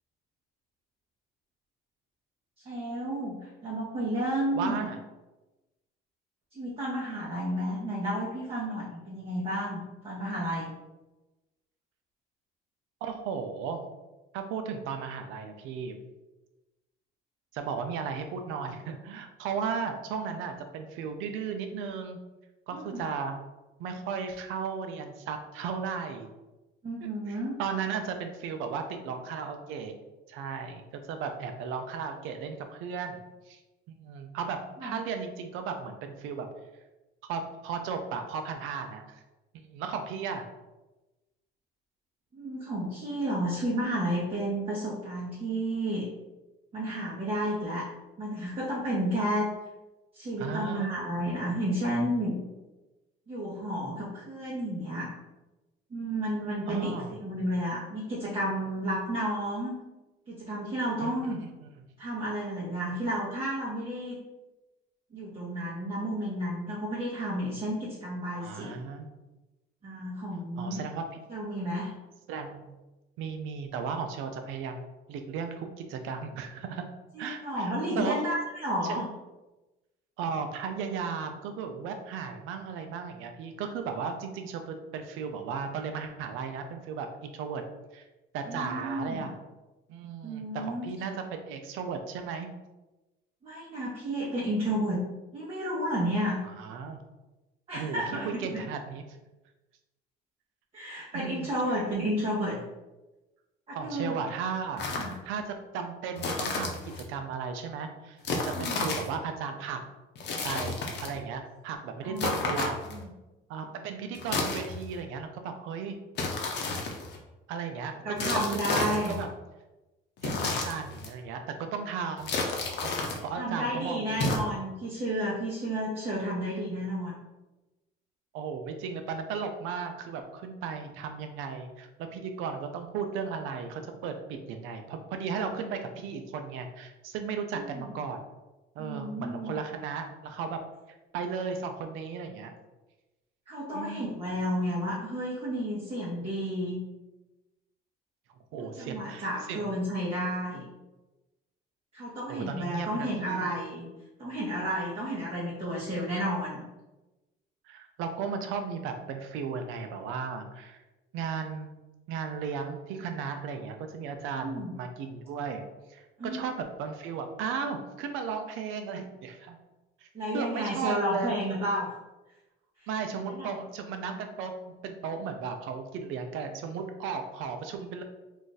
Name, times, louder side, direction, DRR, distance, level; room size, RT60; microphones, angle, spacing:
voice 1, 2.6-4.8 6.5-10.7 22.7-23.0 26.8-27.6 34.8-34.9 42.3-46.1 46.7-47.9 48.2-49.5 50.1-52.4 53.3-55.1 55.9-59.8 60.3-61.4 62.0-64.2 65.1-68.7 69.8-70.8 71.3-71.9 77.1-79.1 88.5-89.2 90.2-90.9 93.4-95.0 95.3-96.4 97.7-98.6 100.7-102.6 103.7-104.2 104.9-105.1 108.5-108.9 112.0-112.4 112.9-113.0 118.0-119.1 123.3-127.2 137.6-137.9 138.8-139.5 143.5-146.8 148.5-150.6 151.9-153.9 154.2-156.6 164.4-164.7 166.2-166.4 170.1-171.9 173.3-173.6, equal, 30° right, -6 dB, 0.9 m, -32 dB
voice 2, 4.5-5.0 13.0-13.8 14.3-16.0 17.5-22.2 22.7-23.3 23.8-26.3 27.3-30.0 30.3-33.2 33.5-33.6 33.9-36.5 37.2-39.1 39.5-40.4 50.4-51.0 56.7-57.1 61.0-61.7 68.4-69.1 70.6-71.1 72.3-72.7 73.2-76.9 77.2-78.3 78.8-79.0 80.2-87.6 87.9-88.0 88.3-89.4 89.9-92.5 96.4-97.0 97.7-99.0 101.1-101.5 103.7-104.8 105.2-108.2 108.6-109.8 110.4-112.8 113.5-116.0 117.5-119.3 120.2-121.4 121.7-122.9 123.2-124.2 128.3-138.2 138.8-140.6 141.1-142.5 143.7-144.1 148.5-149.7 152.3-153.6 157.7-160.8 161.1-161.7 162.1-165.6 165.9-166.1 166.3-166.5 166.8-169.6 170.0-170.1 170.3-171.3 172.9-178.0, right 6 dB, 80° right, 6 dB, 0.5 m, -35 dB
Long Length Walk Snow, 104.8-105.2 106.2-107.1 108.2-109.2 110.2-111.2 112.2-113.0 114.1-115.0 116.2-117.2 118.2-119.2 120.2-121.1 122.2-123.2 124.1-124.4, left 3 dB, 60° left, 0.7 m, -31 dB
2.5 x 2.4 x 3.8 m, 1.1 s
supercardioid pair, 90°, 20 cm